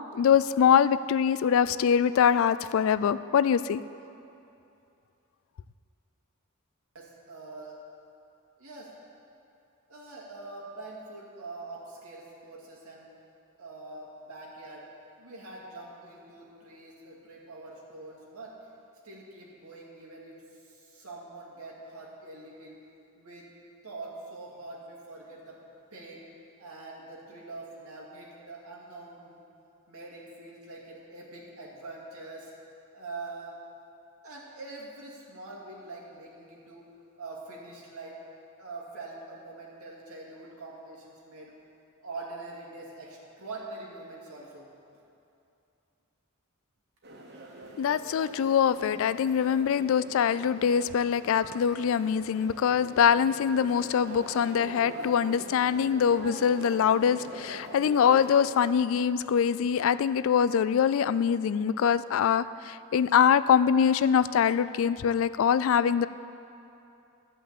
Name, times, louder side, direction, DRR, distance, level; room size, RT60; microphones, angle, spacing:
voice 1, 0.1-3.8 47.8-66.1, left 7 dB, 65° left, 15 dB, 0.3 m, -24 dB
voice 2, 6.9-7.8 8.6-8.9 9.9-13.1 13.6-14.9 15.2-18.6 19.0-22.8 23.2-23.5 23.8-25.6 25.9-26.2 26.6-29.4 29.9-32.5 32.9-33.6 34.2-36.8 37.2-38.2 38.6-41.5 42.0-44.7, right 3 dB, 85° right, -3 dB, 2.3 m, -44 dB
sound 1, 47.0-58.7, right 1 dB, 50° right, 1.2 m, -44 dB
13.5 x 5.5 x 8.3 m, 2.7 s
head